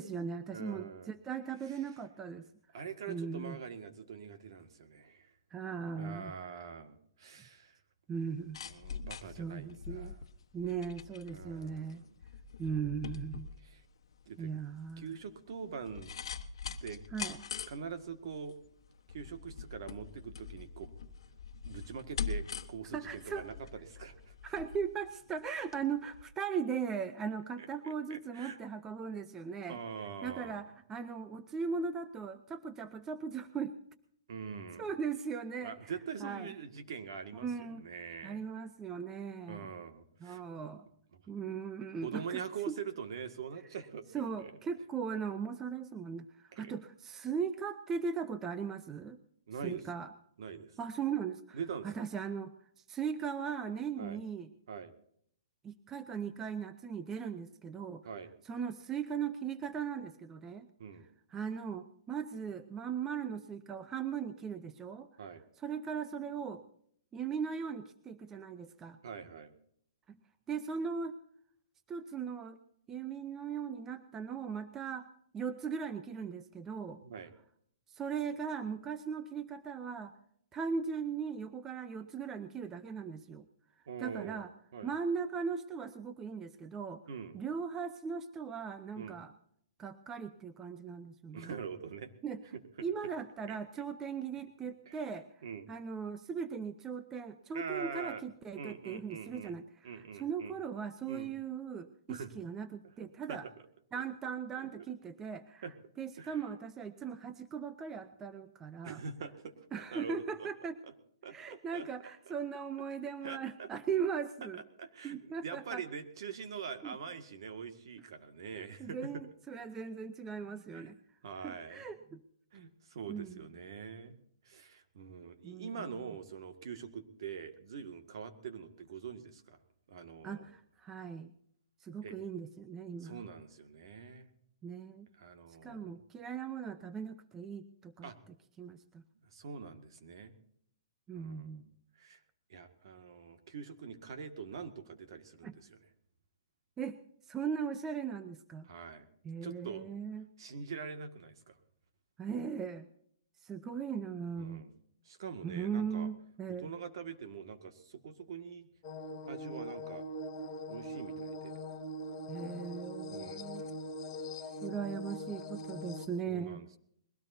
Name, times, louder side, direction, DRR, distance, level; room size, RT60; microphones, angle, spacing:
voice 1, 0.0-2.4 3.1-3.6 5.5-6.3 8.1-8.6 9.4-10.2 10.5-12.0 12.6-13.5 14.4-15.1 17.1-17.4 22.9-23.4 24.4-29.8 30.2-33.8 34.8-35.9 36.2-36.5 37.4-37.8 38.2-39.7 40.2-40.9 41.3-42.4 42.7-42.8 44.1-49.2 49.6-50.1 50.8-51.6 51.8-52.5 52.9-54.5 55.6-58.0 58.5-60.7 61.3-65.1 65.6-66.6 67.1-69.0 70.1-70.2 70.5-71.1 71.9-72.6 72.9-75.1 75.3-77.0 77.9-80.1 80.5-83.5 84.0-84.5 84.8-87.0 87.3-89.3 89.8-91.5 92.2-92.4 92.8-95.3 95.7-99.6 99.9-103.4 103.9-105.6 106.0-109.0 109.7-110.8 111.3-114.6 115.0-115.8 116.8-117.0 118.8-121.0 121.4-122.2 123.1-123.5 125.4-125.7 130.2-131.3 131.8-133.2 134.6-135.1 135.6-138.1 138.6-139.0 141.1-141.7 145.4-145.5 146.8-147.0 147.3-148.7 149.2-150.3 152.2-152.9 153.4-154.6 155.4-156.7 162.3-163.6 164.6-166.6, right 6 dB, 15° right, 11 dB, 0.6 m, -38 dB
voice 2, 0.5-1.1 1.6-1.8 2.7-5.3 5.9-7.8 8.6-10.2 11.3-12.2 13.6-13.8 14.3-14.5 15.0-16.2 16.8-17.0 17.7-18.6 19.1-20.9 21.7-24.4 27.6-28.6 29.7-30.7 34.3-34.9 35.6-38.4 39.5-40.4 41.1-41.2 42.0-44.5 46.5-46.8 49.5-49.8 50.4-50.8 51.5-52.0 54.0-54.2 54.7-54.9 58.0-58.3 60.8-61.1 65.2-65.4 69.0-69.5 77.0-77.3 83.9-84.4 84.7-84.9 87.1-87.4 89.0-89.2 91.3-92.1 92.5-92.9 93.5-93.8 94.6-95.0 95.4-95.7 97.5-98.2 98.6-99.5 99.8-100.6 101.1-101.3 102.1-102.3 103.3-103.4 104.6-104.9 105.6-105.7 106.2-106.4 108.8-110.5 110.8-110.9 111.2-112.3 113.2-113.7 114.4-114.5 114.8-119.2 120.7-120.9 121.2-121.9 122.5-124.2 124.4-129.6 129.9-130.5 132.0-132.2 133.0-134.3 135.2-136.0 138.0-138.2 139.2-140.4 141.1-142.2 142.5-145.8 148.6-149.1 149.4-149.9 150.4-151.6 154.4-154.8 155.0-156.1 156.5-158.7 159.3-160.1 160.7-161.6 163.1-163.7 166.3-166.8, right 6 dB, 60° right, 8 dB, 1.9 m, -44 dB
sound 1, 8.2-25.8 26.1-26.2, left 6 dB, 75° left, 1.2 m, -43 dB
sound 2, 158.8-166.1, equal, 30° left, 2.6 m, -42 dB
21.5 x 17.0 x 2.7 m, 0.66 s
hypercardioid pair, 160°, 3 cm